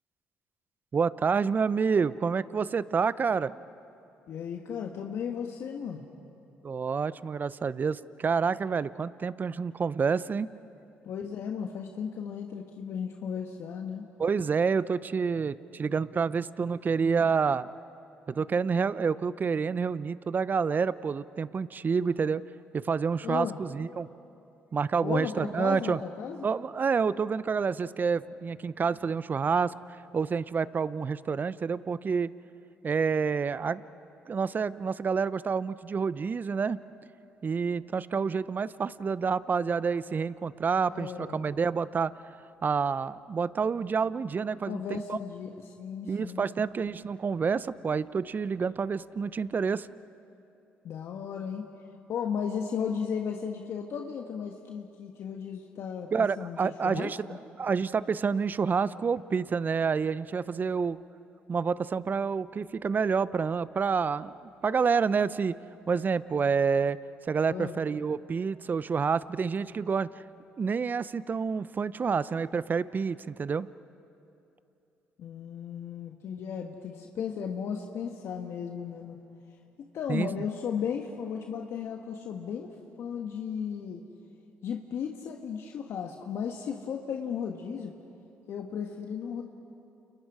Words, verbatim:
Boa tarde, meu amigo. Como é que você tá, cara? E aí, cara, tô bem e você, mano? Tô ótimo, graças a Deus. Caraca, velho, quanto tempo a gente não conversa, hein? Pois é, mano, faz tempo que eu não entro aqui pra gente conversar, né? Pois é, eu tô te, te ligando pra ver se tu não queria. Eu tô querendo, reu- eu tô querendo reunir toda a galera, pô, do tempo antigo, entendeu? E fazer um Ah, churrascozinho, marcar algum pô, na tua casa, restaurante, na ó. tua casa? Ó, É, eu tô vendo com a galera, se vocês querem vir aqui em casa fazer um churrasco, ou se a gente vai pra algum restaurante, entendeu? Porque é, a a nossa, nossa galera gostava muito de rodízio, né? E então acho que é o jeito mais fácil da, da rapaziada aí se reencontrar, pra gente trocar uma ideia, botar, a, botar o diálogo em dia, né? A Que faz um conversa tempão. em dia, sim, E isso faz sim. tempo que a gente não conversa, pô. Aí tô te ligando pra ver se tu não tinha interesse. Da hora, hein? Pô, mas esse rodízio aí vai ser de quê? Eu tô dentro, mas que, que, que rodízio tu tá Cara, pensando? De a, a gente, churrasco? a gente tá pensando em churrasco ou pizza, né? Aí a gente vai fazer o- uma votação para o que fica melhor pra, pra, pra galera, né? Se, por exemplo, é, se a galera Ah, prefere ou pizza ou churrasco, porque tem gente que gosta, nem é assim tão fã de churrasco, né? Aí prefere pizza, entendeu? hum, entendi. É, tem que se pensar, é bom se pensar mesmo, né, mano? Então, Sim, mano, eu sim. sou bem fã, vou te bater real que eu sou bem fã de, de pizza e de churrasco. Mas se for pra ir num rodízio, eu prefiro ir num rodízio.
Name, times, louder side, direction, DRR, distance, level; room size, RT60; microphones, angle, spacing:
voice 1, 0.9-3.5 6.6-10.5 14.2-17.7 18.3-22.4 22.7-24.1 24.7-26.0 26.4-29.7 30.1-32.3 32.8-33.8 34.3-36.8 37.4-42.1 42.6-45.2 46.1-49.9 56.1-57.2 57.6-61.0 61.5-65.6 65.9-67.0 67.2-70.1 70.6-73.7 80.1-80.3, right 5 dB, 40° right, 17 dB, 0.7 m, -28 dB
voice 2, 4.3-6.0 11.0-14.1 23.2-23.6 25.0-26.5 40.9-41.4 44.6-46.5 50.8-51.7 52.1-57.4 67.5-67.8 75.2-79.2 79.9-82.7 83.0-84.0 84.6-87.9 88.5-89.4, left 7 dB, 65° left, 2 dB, 1.5 m, -35 dB
30.0 x 29.0 x 4.9 m, 2.8 s
supercardioid pair, 60°, 5 cm